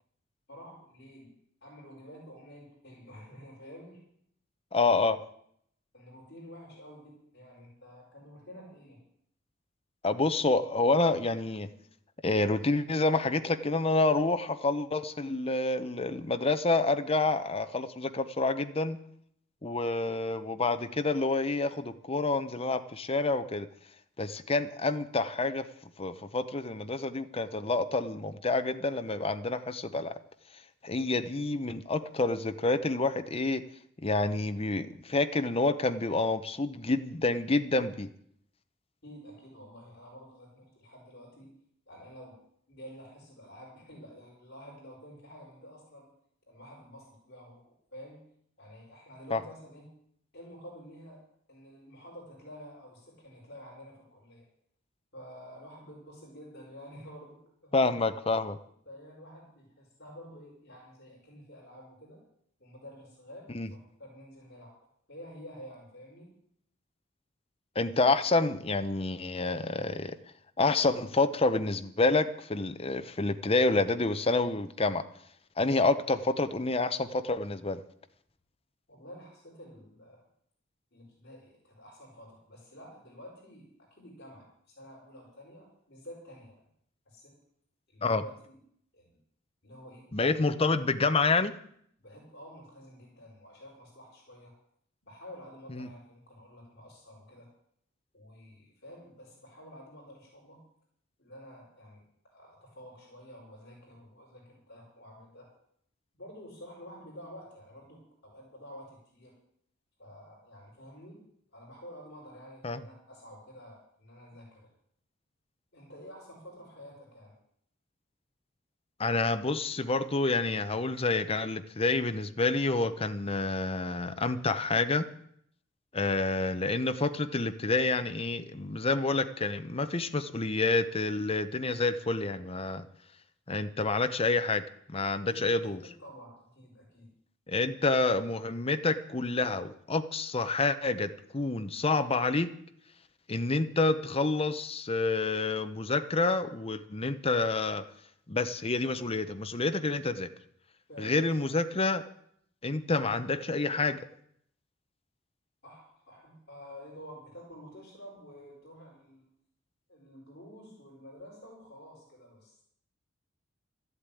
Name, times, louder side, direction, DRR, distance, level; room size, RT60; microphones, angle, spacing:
voice 1, 0.5-1.3 1.6-4.0 5.9-9.0 39.0-41.5 41.9-42.4 42.7-46.1 46.5-48.2 48.6-49.9 50.3-51.2 51.5-54.4 55.1-58.0 58.8-62.2 62.6-64.8 65.1-66.3 78.9-80.2 80.9-83.7 84.0-86.6 87.0-87.4 87.9-88.6 88.9-89.2 89.6-90.1 92.0-94.5 95.0-97.5 98.1-100.6 101.2-105.5 106.1-109.3 110.0-111.3 111.5-114.7 115.7-117.4 135.3-137.1 139.3-139.4 150.9-151.5 155.6-159.2 159.9-162.7, equal, 50° left, -3 dB, 4.9 m, -50 dB
voice 2, 4.7-5.2 10.0-11.7 12.2-19.0 19.6-23.7 24.2-25.7 26.0-30.1 30.8-33.6 34.0-38.1 49.3-49.4 57.7-58.6 63.5-63.7 67.7-70.1 70.6-75.0 75.6-77.8 88.0-88.2 90.1-91.5 95.7-95.9 112.6-112.8 119.0-125.1 125.9-132.9 133.5-134.6 134.9-135.8 137.5-142.5 143.3-147.8 148.3-150.3 151.0-152.0 152.6-154.0, left 3 dB, 30° left, 10 dB, 0.8 m, -28 dB
13.0 x 8.2 x 9.1 m, 0.69 s
head